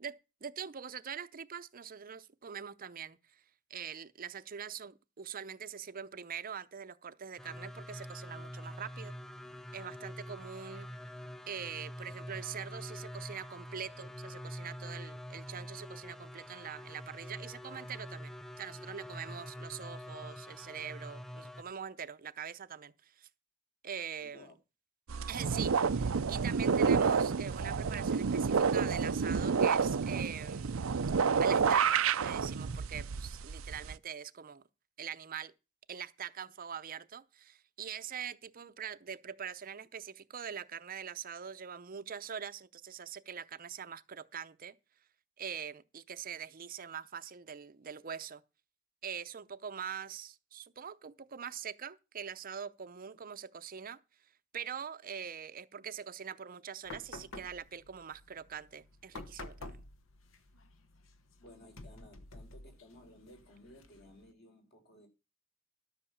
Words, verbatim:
de, de todo un poco, o sea, todas las tripas nosotros comemos también. El- las achuras son, usualmente se sirven primero antes de los cortes de carne porque se cocinan mucho más rápido. Es bastante común, eh, por ejemplo, el cerdo sí se cocina completo, o sea, se cocina todo el, el chancho se cocina completo en la, en la parrilla y se come entero también. O sea, nosotros le comemos los ojos, el cerebro, nos comemos entero, la cabeza también. Eh, Wow. sí, y también tenemos eh, una preparación específica del asado que es eh, a la estaca, le decimos, porque pues, literalmente es como el animal en la estaca en fuego abierto. Y ese tipo de pre- de preparación en específico de la carne del asado lleva muchas horas, entonces hace que la carne sea más crocante eh, y que se deslice más fácil del, del hueso. Eh, es un poco más, supongo que un poco más seca que el asado común como se cocina, pero eh, es porque se cocina por muchas horas y sí queda la piel como más crocante. Es riquísimo también. Bueno, Aitana, tanto que estamos hablando de comida que ya me dio un poco de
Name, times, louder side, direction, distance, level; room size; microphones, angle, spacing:
voice 1, 0.0-3.4 3.7-9.1 9.7-10.9 11.5-23.3 23.8-24.5 25.3-30.9 31.4-34.6 35.0-35.5 35.9-44.7 45.4-48.4 49.0-54.0 54.5-59.8, right 7 dB, 45° right, 0.6 m, -43 dB
Clarinet drone, 7.4-21.6, equal, ahead, 0.5 m, -46 dB
voice 2, 24.2-24.5 61.4-65.1, left 1 dB, 55° left, 4.4 m, -57 dB
sound 1, 25.1-33.9, right 6 dB, 85° right, 0.6 m, -29 dB
sound 2, 56.8-64.3, left 2 dB, 75° left, 1.1 m, -51 dB
13.0 x 5.7 x 7.1 m
head